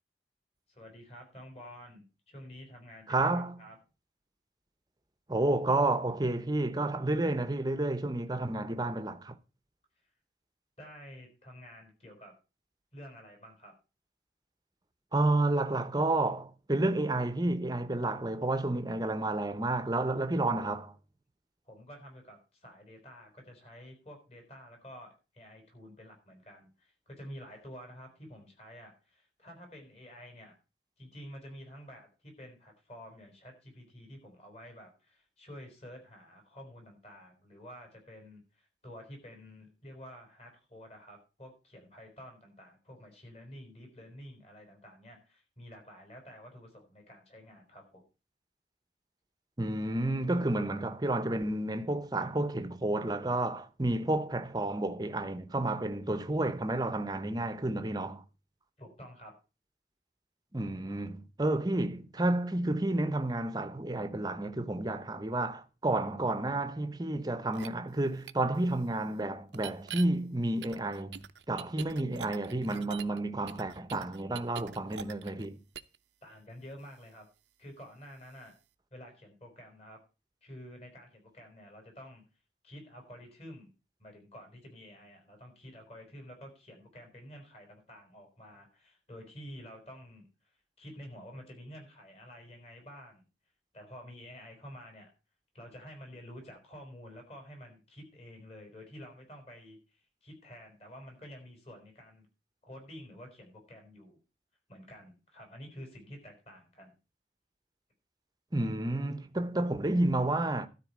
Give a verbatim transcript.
สวัสดีครับน้องบอลช่วงนี้ทำงานเป็นไงครับบ้างครับโอ้ก็โอเคพี่ก็เรื่อยๆนะพี่เรื่อยๆช่วงนี้ก็ทำงานที่บ้านเป็นหลักครับได้ทำงานเกี่ยวกับเรื่องอะไรบ้างครับเออหลักๆก็เป็นเรื่อง เอ ไอ พี่ เอ ไอ เป็นหลักเลยเพราะว่าช่วงนี้ เอ ไอ กำลังมาแรงมากแล้วแล้วแล้วพี่รอนนะครับผมก็ทำเกี่ยวกับสาย Data ก็จะใช้พวก Data แล้วก็ เอ ไอ tool เป็นหลักเหมือนกันก็จะมีหลายตัวนะครับที่ผมใช้อ่ะถ้าถ้าเป็น เอ ไอ เนี่ยจริงๆมันจะมีทั้งแบบที่เป็นแพลตฟอร์มอย่าง ChatGPT ที่ผมเอาไว้แบบช่วยเซิร์ชหาข้อมูลต่างๆหรือว่าจะเป็นตัวที่เป็นเรียกว่า hard code อะครับพวกเขียน Python ต่างๆพวก Machine Learning Deep Learning อะไรต่างๆเนี่ยมีหลากหลายแล้วแต่วัตถุประสงค์ในการใช้งานครับผม อืมก็คือเหมือนเหมือนกับพี่รอนจะเป็นเน้นพวกสายพวกเขียนโค้ดแล้วก็มีพวกแพลตฟอร์มบวก เอ ไอ เนี่ยเข้ามาเป็นตัวช่วยทำให้เราทำงานได้ง่ายขึ้นนะพี่เนาะ ถูกต้องครับอืมเออพี่ถ้าพี่คือพี่เน้นทำงานสายพวก เอ ไอ เป็นหลักเนี่ยคือผมอยากถามพี่ว่าก่อนก่อนหน้าที่พี่จะทำงานคือตอนที่พี่ทำงานแบบแบบที่มี เอ ไอ กับที่ไม่มี เอ ไอ อไออ่ะพี่มันมันมันมีความแตกต่างยังไงบ้างเล่าให้ผมฟังได้ไหมได้ไหมพี่ต่างกันเยอะมากเลยครับคือก่อนหน้านั้นอ่ะเวลาเขียนโปรแกรมนะครับคือในการเขียนโปรแกรมเนี่ยเราจะต้องคิดอัลกอริทึมหมายถึงก่อนที่จะมี เอ ไอ อไออ่ะเราต้องคิดอัลกอริทึมแล้วก็เขียนโปรแกรมเป็นเงื่อนไขต่างๆออกมาโดยที่เราต้องคิดในหัวว่ามันจะมีเงื่อนไขอะไรยังไงบ้างแต่พอมี เอ ไอ เข้ามาเนี่ยเราจะให้มันเรียนรู้จากข้อมูลแล้วก็ให้มันคิดเองเลยโดยที่เราไม่ต้องไปคิดแทนแต่ว่ามันก็ยังมีส่วนในการโคดดิ้งหรือว่าเขียนโปรแกรมอยู่ เหมือนกันครับอันนี้คือสิ่งที่แตกต่างกันอืมแต่แต่ผมได้ยินมาว่า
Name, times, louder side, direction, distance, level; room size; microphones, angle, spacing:
voice 1, 0.7-3.8 9.9-10.1 10.8-12.3 12.9-13.7 21.6-30.5 31.0-48.0 58.8-59.3 76.2-77.2 77.6-78.5 78.9-80.0 80.4-83.7 84.0-93.2 93.7-95.1 95.5-102.3 102.6-104.2 104.7-107.0, equal, 35° left, 4.9 m, -50 dB
voice 2, 3.1-3.6 5.3-9.3 15.1-20.9 49.6-58.2 60.5-75.6 108.5-110.7, right 2 dB, 20° right, 0.8 m, -30 dB
sound 1, 67.5-67.7 68.3-68.4 69.5-70.0 70.6-73.2 73.5-75.5 75.7-76.0, right 8 dB, 85° right, 0.7 m, -43 dB
12.5 x 4.6 x 8.5 m
head